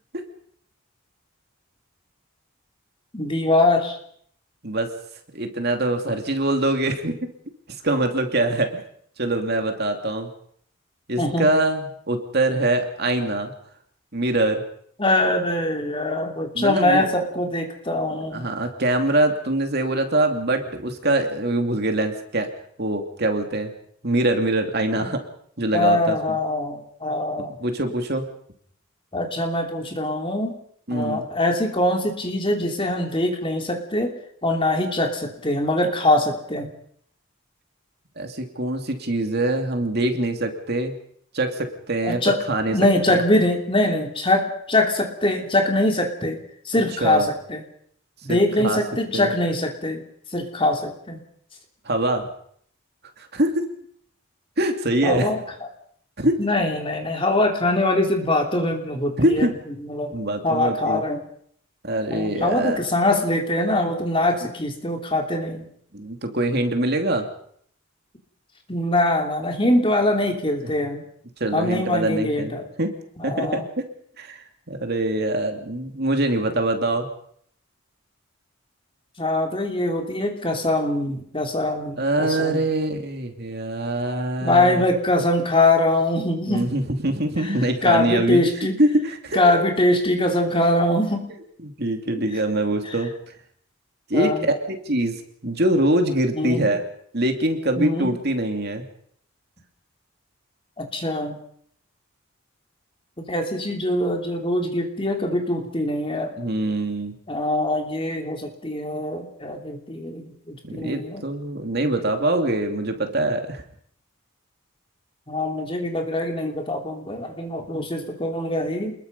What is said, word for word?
दीवार। बस इतना तो हर चीज बोल दोगे। इसका मतलब क्या है? चलो मैं बताता हूँ। इसका उत्तर है आईना, मिरर। अरे यार बच्चा, मैं मतलब सबको देखता हूँ। हाँ, कैमरा तुमने सही बोला था, बट उसका वो भूल गए लेंस क्या, वो क्या बोलते हैं, मिरर, मिरर आईना जो लगा होता हाँ है उसमें। हाँ हाँ। पूछो पूछो। अच्छा मैं पूछ रहा हूँ। हम्म। अ, ऐसी कौन सी चीज है जिसे हम देख नहीं सकते और ना ही चख सकते हैं मगर खा सकते हैं? ऐसी कौन सी चीज है हम देख नहीं सकते, चख सकते हैं अच्छा, पर खा नहीं नहीं सकते? चख भी नहीं, नहीं नहीं चख चख सकते, चख नहीं सकते, सिर्फ अच्छा, खा सकते हैं। सिर्फ देख नहीं खा सकते, सकते चख हैं। नहीं सकते, सिर्फ खा सकते हैं। हवा। सही है। हवा खा, नहीं नहीं नहीं, हवा खाने वाली सिर्फ बातों में होती है, मतलब बातों में हवा होती खा है। रहे हैं। अरे नहीं, हवा तो यार, सांस लेते हैं ना, वो तो नाक से खींचते हैं, वो खाते नहीं। तो कोई हिंट मिलेगा? ना ना ना, हिंट वाला नहीं खेलते हैं। चलो हम नहीं हिंट वाला नहीं मांगेंगे हिंट। हाँ। खेल। अरे यार, मुझे नहीं पता, बताओ। हाँ, तो ये होती है कसम। कसम। कसम। अरे भाई मैं यार। कसम खा रहा हूँ। नहीं खानी काफी अभी। टेस्टी, काफी टेस्टी कसम खा रहा हूँ। ठीक है ठीक है, मैं पूछता हूँ। एक हाँ। ऐसी चीज जो रोज गिरती है हम्म। लेकिन कभी हम्म। टूटती नहीं है। अच्छा, एक ऐसी चीज जो जो रोज गिरती है कभी टूटती नहीं है। हम्म। आ, ये हो सकती है, क्या गिरती है टूटती ये नहीं है। तो नहीं बता पाओगे, मुझे पता है। हाँ मुझे भी लग रहा है कि नहीं बता पाऊंगा, लेकिन मैं कोशिश तो करूंगा ही।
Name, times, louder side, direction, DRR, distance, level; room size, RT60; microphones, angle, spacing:
voice 1, 3.1-4.0 11.2-11.5 15.0-18.5 25.0-25.1 25.7-27.5 29.1-30.6 30.9-34.1 34.4-36.7 42.0-42.4 42.7-46.4 46.6-47.6 48.2-50.0 50.3-51.2 55.0-55.4 56.4-59.5 59.9-60.1 60.4-61.2 62.1-65.7 68.7-71.0 71.5-72.7 73.2-73.6 79.2-82.6 84.4-86.6 87.4-87.5 87.8-88.8 89.3-91.2 94.1-94.4 96.3-96.7 97.8-98.1 100.8-101.4 103.3-106.3 107.3-111.2 115.3-118.9, left 1 dB, 25° left, 3 dB, 3.0 m, -23 dB
voice 2, 5.3-7.3 7.8-8.8 9.2-10.3 11.1-13.5 14.1-14.6 16.5-17.1 18.3-22.5 22.8-23.7 24.0-25.2 25.6-26.4 27.4-28.2 30.9-31.2 38.2-40.9 41.3-42.7 43.1-43.2 47.0-47.3 48.3-48.8 49.1-49.3 51.8-52.3 53.2-53.7 54.6-55.3 56.2-56.4 59.2-59.5 60.1-61.0 61.8-62.8 65.9-67.3 71.4-72.9 73.2-73.6 74.2-77.1 82.0-84.8 86.5-89.5 91.6-93.1 94.1-94.5 94.8-96.8 97.1-98.8 106.4-107.2 110.6-113.6 117.7-117.8, right 1 dB, 50° right, 5 dB, 2.7 m, -23 dB
27.5 x 21.5 x 5.4 m, 0.64 s
head